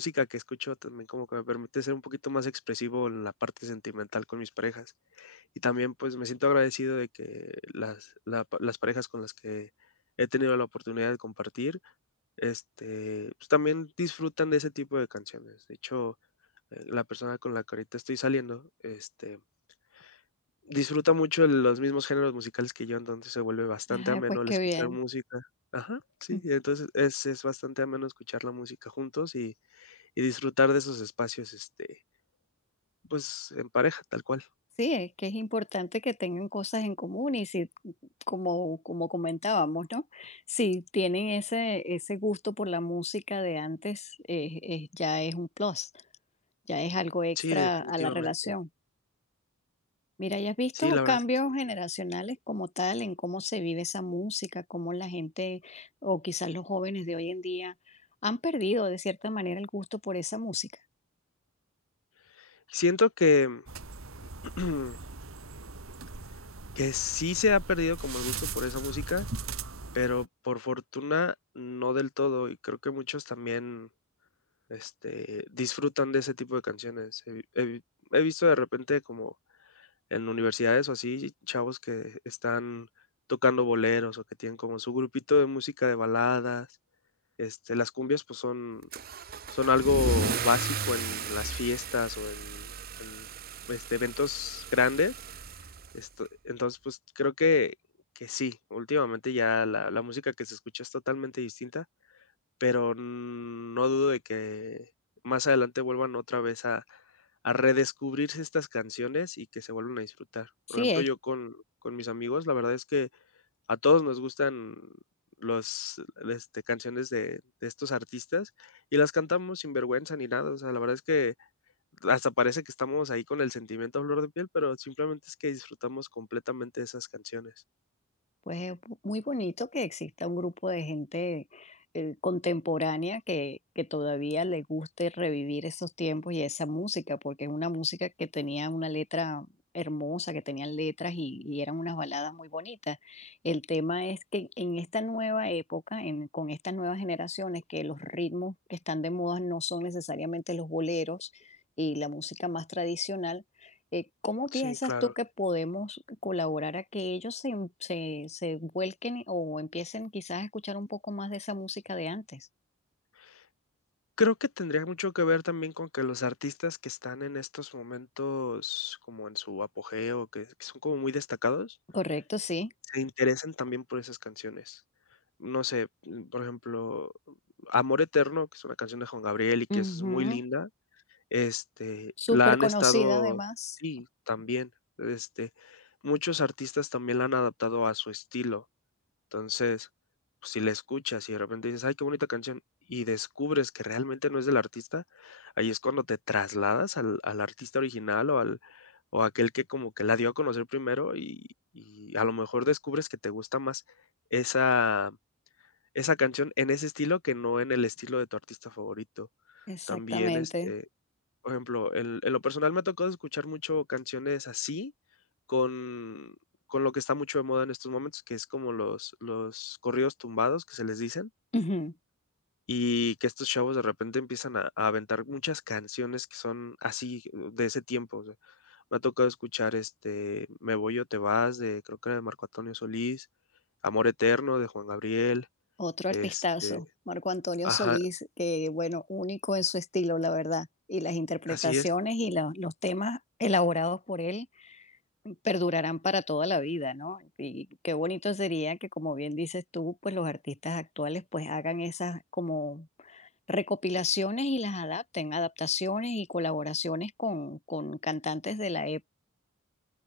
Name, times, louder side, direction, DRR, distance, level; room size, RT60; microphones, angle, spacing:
voice 1, 0.0-4.9 5.2-9.7 10.2-11.8 12.4-15.6 15.8-16.1 16.7-19.4 20.7-25.4 25.7-26.0 26.3-29.5 29.9-31.9 33.1-34.4 47.4-48.3 50.8-51.2 62.7-63.6 64.6-65.0 66.8-69.3 69.9-73.9 74.7-77.8 78.1-79.3 80.1-82.9 83.3-86.7 87.4-88.8 89.5-92.7 93.0-93.3 93.7-95.1 95.9-97.7 98.2-101.8 102.6-104.8 105.2-106.8 107.4-111.6 111.8-113.1 113.7-114.8 115.4-121.3 122.0-127.5 154.5-155.1 164.2-171.7 172.9-174.8 175.4-177.1 177.6-180.7 181.3-183.4 183.8-184.7 185.0-188.6 189.3-189.9 190.4-192.6 192.9-201.4 201.7-203.8 204.3-205.2 205.9-209.3 209.9-210.8 211.4-214.9 215.5-216.3 216.7-221.3 222.7-228.3 228.9-233.2 233.8-235.5 236.1-236.8 237.6-238.0 241.5-241.9, left 4 dB, 80° left, 1.0 m, -29 dB
voice 2, 23.9-25.0 26.3-26.4 34.8-37.9 38.3-45.9 46.7-48.7 50.2-57.7 58.2-60.7 110.7-111.0 128.5-139.5 139.7-162.5 171.9-172.7 179.7-180.4 182.2-183.8 209.7-210.7 221.5-221.9 235.8-244.9 245.2-259.1, left 2 dB, 30° left, 1.6 m, -31 dB
sound 1, 63.7-70.3, right 4 dB, 75° right, 2.3 m, -39 dB
Car / Engine starting / Accelerating revving vroom, 88.9-96.3, right 5 dB, 45° right, 0.9 m, -35 dB
open air
head